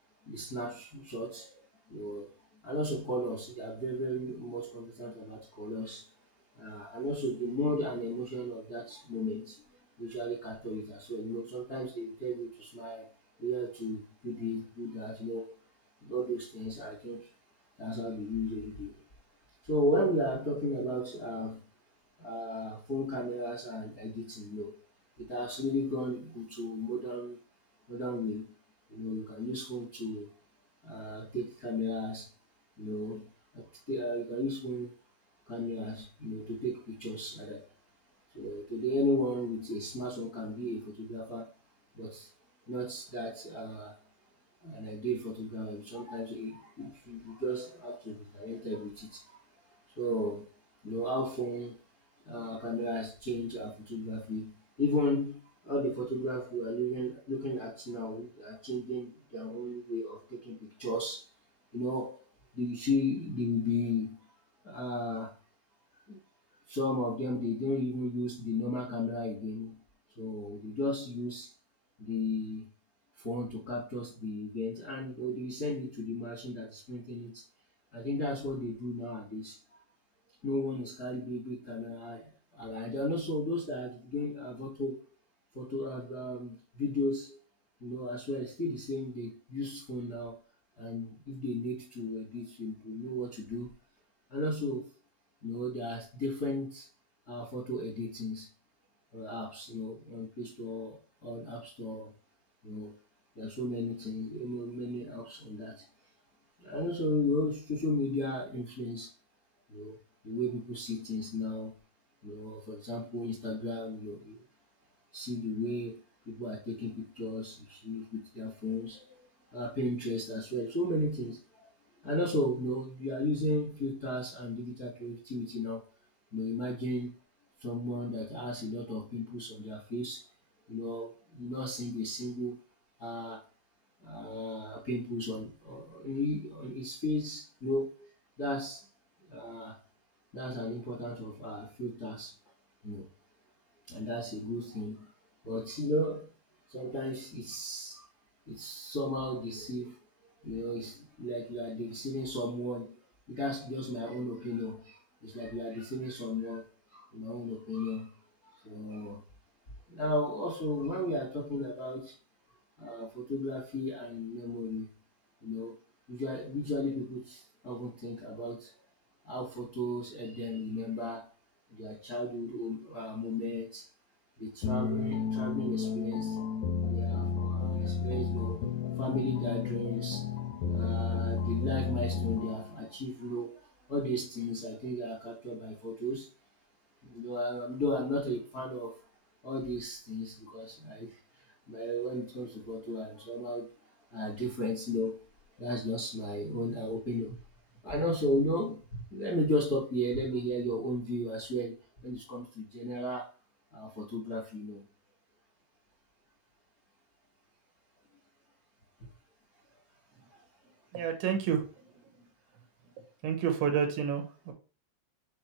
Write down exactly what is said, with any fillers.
the snapshots, you know, and also colors. They are very very much conversant about colors, uh, and also the mood and emotion of that moment usually capture it as well. You know, sometimes they tell you to smile, you have to do this, do that, you know, all those things. I think that's how they usually do. So when we are talking about uh, uh, phone cameras and editing, you know, it has really gone into modern modern way. You know, you can use phone to uh, take cameras. You know, uh, you can use phone cameras, you know, to take pictures. Like so today, anyone with a smartphone can be a photographer, but not that uh, an ideal photographer. Sometimes you, you, you just have to be talented with it. So you know how phone uh, camera has changed our photography. Even all the photographs we are looking, looking at now are changing their own way of taking pictures. You know, you see, they will be uh, some of them they don't even use the normal camera again, so they just use the phone to capture the event and you know, they send it to the machine that is printing it. I think that's what they do nowadays. No one is carrying big big camera around. And also those that are doing uh, photo photo and um, videos, you know, as well. Still the same. They use phone now, and if they need to edit, you know what to do. And also, you know, there's different uh, photo editing uh, apps, you know, on Play Store, on App Store, you know, there are so many things, you know, many apps on that. And also, you know, social media influence, you know, the way people see things now. You know, for example, Instagram, you know, you see the way people are taking pictures, you see with their phones, uh, Pinterest as well, so many things. And also, you know, we are using filters and digital creativity now. You know, imagine someone that has a lot of pimples on their face, you know, you not seeing a single uh, uh, pimples on, on, he- on his face. You know, that's uh, that's an importance of uh, filters. You know, and that's a good thing. But you know, sometimes it's it's somehow deceive. You know, it's like you are deceiving someone. That's just my own opinion. It's like you are deceiving someone, in my own opinion. So now, also when we are talking about uh, photography and memory, you know, usually, usually people often think about how photos help them remember their childhood uh, moments, the traveling traveling experience they have uh, experienced, you know, family gatherings, uh, the life milestone they have achieved, you know, all these things I think are captured by photos. Though I'm, though I'm not a fan of all these things because I, my, when it comes to photo, I'm somehow uh, different. You know, that's just my own uh, opinion. And also, you know, let me just stop here. Let me hear your own view as well when it comes to general uh, photography. You know. Yeah, thank you. Thank you for that, you know.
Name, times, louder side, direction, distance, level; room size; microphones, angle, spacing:
voice 1, 0.3-1.6 1.9-2.3 2.6-6.1 6.5-9.6 10.0-13.1 13.4-15.6 16.0-17.3 17.8-18.9 19.6-21.7 22.2-24.8 25.2-27.4 27.9-28.5 28.9-30.3 30.8-32.3 32.8-34.9 35.5-37.6 38.3-41.5 41.9-42.3 42.7-43.9 44.6-49.4 49.9-50.5 50.8-51.8 52.2-61.3 61.7-62.3 62.5-64.2 64.6-65.3 65.9-66.2 66.7-69.8 70.1-71.5 72.0-72.7 73.2-77.4 77.9-79.8 80.4-85.1 85.5-87.4 87.8-90.4 90.8-93.7 94.3-94.9 95.4-96.9 97.3-98.5 99.1-102.1 102.6-103.0 103.3-105.9 106.6-109.1 109.7-110.0 110.2-111.7 112.2-114.4 115.1-116.0 116.2-121.7 122.0-125.8 126.3-127.2 127.6-130.3 130.7-132.6 133.0-133.4 134.0-138.1 138.4-138.9 139.3-139.8 140.3-142.3 142.8-143.0 143.9-145.1 145.4-146.3 146.7-148.0 148.5-150.0 150.4-153.0 153.3-158.1 158.4-159.2 159.9-162.1 162.8-164.9 165.4-165.8 166.1-168.7 169.2-171.3 171.7-173.9 174.4-176.4 176.8-178.6 178.9-180.3 180.7-186.3 187.0-189.0 189.4-193.7 194.1-195.3 195.6-197.4 197.8-201.7 202.0-203.3 203.7-204.8 209.0-209.1, left 1 dB, 50° left, 1.0 m, -35 dB
sound 1, 174.6-182.7, left 6 dB, 80° left, 2.5 m, -32 dB
voice 2, 210.9-211.9 213.2-214.5, right 7 dB, 90° right, 3.6 m, -30 dB
8.7 x 4.1 x 3.1 m
omnidirectional pair, 4.9 m